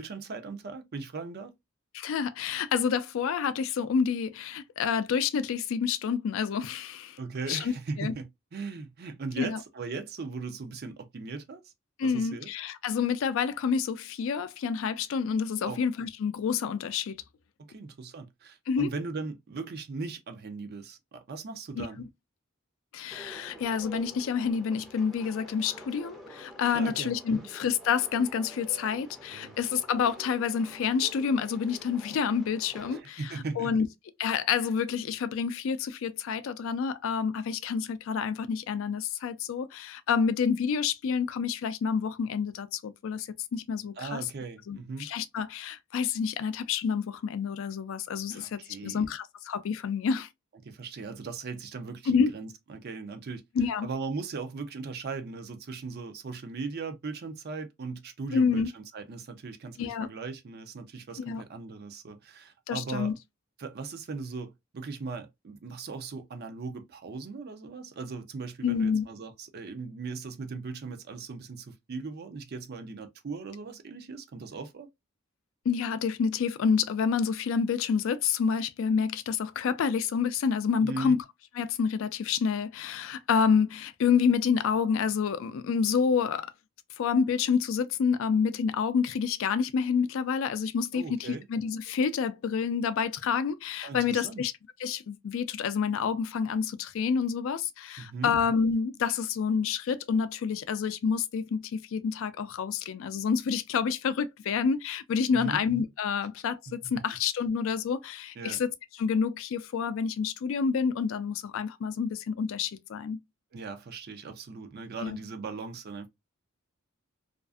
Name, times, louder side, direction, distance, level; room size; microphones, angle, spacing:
voice 1, 0.0-1.5 7.2-11.7 12.0-12.5 15.6-15.8 17.6-22.0 26.7-27.5 29.3-29.6 32.9-33.8 44.0-45.1 48.3-49.1 50.6-53.4 53.8-63.2 63.6-74.9 80.8-81.2 90.9-91.4 93.8-94.4 98.0-98.3 105.3-105.6 106.7-106.9 108.4-108.6 113.5-116.1, right 4 dB, 50° right, 0.5 m, -38 dB
voice 2, 1.9-7.2 7.5-7.7 8.0-8.1 9.4-9.6 12.0-17.2 18.7-18.9 21.8-22.1 22.9-33.2 33.6-33.9 34.2-44.2 44.7-50.3 52.1-52.3 53.6-53.9 58.3-58.7 59.8-60.1 61.2-61.4 62.7-63.1 68.6-69.1 75.7-81.2 81.6-86.5 87.0-94.5 94.8-108.7 109.0-113.2 115.0-115.2, left 6 dB, 65° left, 0.3 m, -28 dB
sound 1, 23.1-33.0, equal, ahead, 0.5 m, -48 dB
2.5 x 2.4 x 2.3 m
head